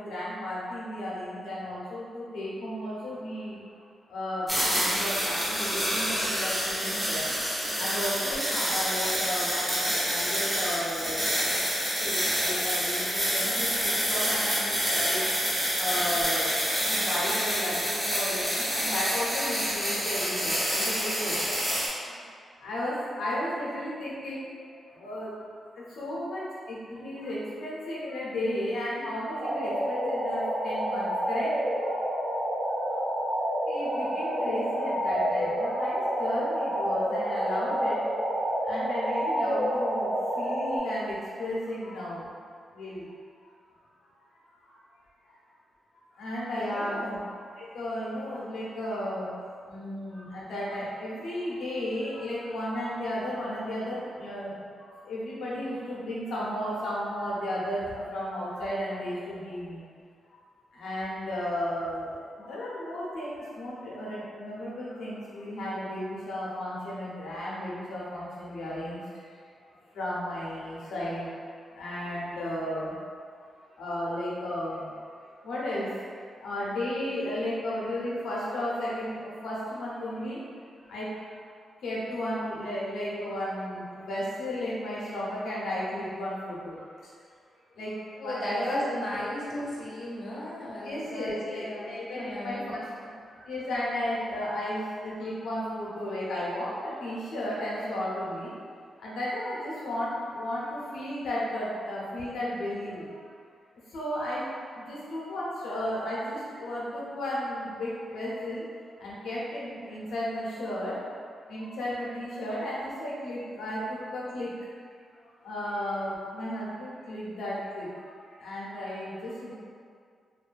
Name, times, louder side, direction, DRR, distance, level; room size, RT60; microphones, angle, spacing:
voice 1, 0.0-3.5 4.1-7.3 7.8-11.5 12.0-15.2 15.7-16.5 16.9-21.4 22.6-24.4 25.0-25.3 26.0-31.5 31.8-31.9 33.7-38.0 38.7-40.1 40.4-42.2 42.7-43.0 46.2-47.2 47.6-49.3 49.7-54.5 55.0-59.8 60.8-69.0 69.9-71.3 71.8-73.0 73.8-74.8 75.4-75.9 76.4-80.4 80.9-81.1 81.8-86.8 87.8-88.6 90.8-92.8 93.5-98.5 99.0-103.1 103.9-104.4 104.9-108.6 109.0-110.9 111.5-114.5 115.4-117.9 118.4-119.5, left 1 dB, 85° left, -7 dB, 0.7 m, -34 dB
sound 1, 4.5-21.9, equal, 10° right, 1.0 m, -28 dB
sound 2, 29.4-40.8, equal, 60° right, 1.3 m, -28 dB
voice 2, 46.5-47.0 88.2-91.9 92.1-92.8, left 1 dB, 50° left, -7 dB, 0.8 m, -34 dB
2.6 x 2.3 x 2.5 m, 2.1 s
cardioid pair, 90°, 0 cm